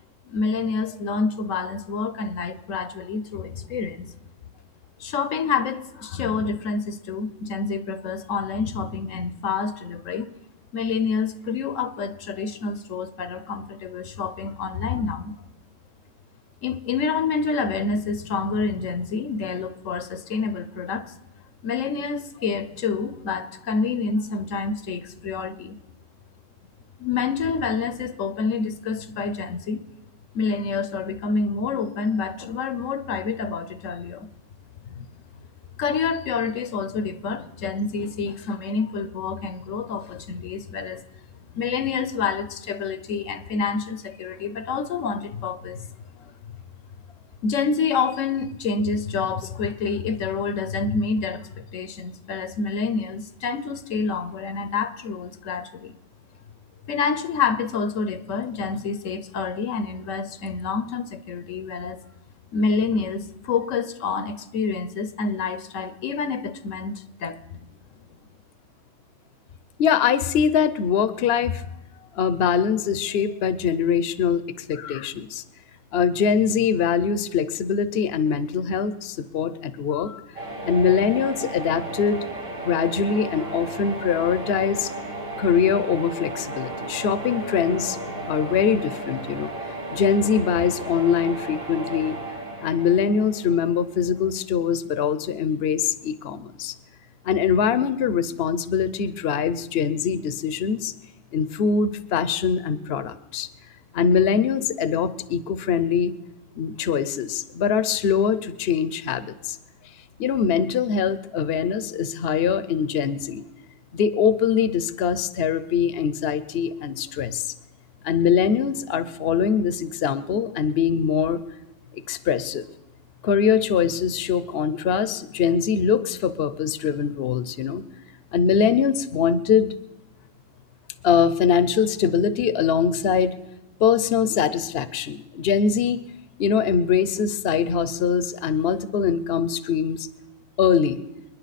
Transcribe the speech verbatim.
Millennials learn to balance work and life gradually through experience. Shopping habits show differences too. Gen Z prefers online shopping and fast delivery. Millennials grew up with traditional stores but are comfortable shopping online now. En- Environmental awareness is stronger in Gen Z. They look for sustainable products. Millennials care too, but convenience sometimes takes priority. Mental wellness is openly discussed by Gen Z. Millennials are becoming more open but were more private about it earlier. Career priorities also differ. Gen Z seeks a meaningful work and growth opportunities, whereas millennials valued stability and financial security but also wanted purpose. Gen Z often changes jobs quickly if the role doesn't meet their expectations, whereas millennials tend to stay longer and adapt to roles gradually. Financial habits also differ. Gen Z saves early and invests in long term security, whereas millennials focused on experiences and lifestyle, even if it meant debt. Yeah, I see that work life uh, balance is shaped by generational expectations. Uh, Gen Z values flexibility and mental health support at work, and millennials adapted gradually and often prioritize career over flexibility. Shopping trends are very different, you know. Gen Z buys online frequently, and millennials remember physical stores but also embrace e commerce. And environmental responsibility drives Gen Z decisions in food, fashion, and products. And millennials adopt eco friendly choices but are slower to change habits. You know, mental health awareness is higher in Gen Z. They openly discuss therapy, anxiety, and stress. And millennials are following this example and being more expressive. Career choices show contrast. Gen Z looks for purpose driven roles, you know, and millennials wanted uh, financial stability alongside personal satisfaction. Gen Z, you know, embraces side hustles and multiple income streams early.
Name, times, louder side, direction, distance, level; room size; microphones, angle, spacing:
voice 1, 0.2-4.1 5.0-10.3 10.7-15.3 16.6-21.1 21.6-25.8 27.0-29.8 30.3-34.3 34.8-35.1 35.8-41.0 41.5-45.9 46.2-46.3 47.4-55.9 56.9-62.0 62.5-67.6, left 5 dB, 85° left, 1.2 m, -27 dB
voice 2, 69.8-71.7 72.1-75.4 75.9-80.2 80.6-82.2 82.6-84.9 85.4-88.0 88.3-89.5 89.9-92.2 92.6-96.7 97.2-100.9 101.3-103.5 103.9-106.1 106.6-109.6 110.2-113.4 113.9-117.5 118.0-121.4 121.9-122.7 123.2-127.8 128.3-129.7 131.0-133.3 133.8-136.0 136.4-140.1 140.6-141.0, left 7 dB, 60° left, 0.9 m, -22 dB
sound 1, 80.3-94.2, right 2 dB, 85° right, 6.4 m, -34 dB
28.5 x 10.0 x 4.1 m
omnidirectional pair, 1.3 m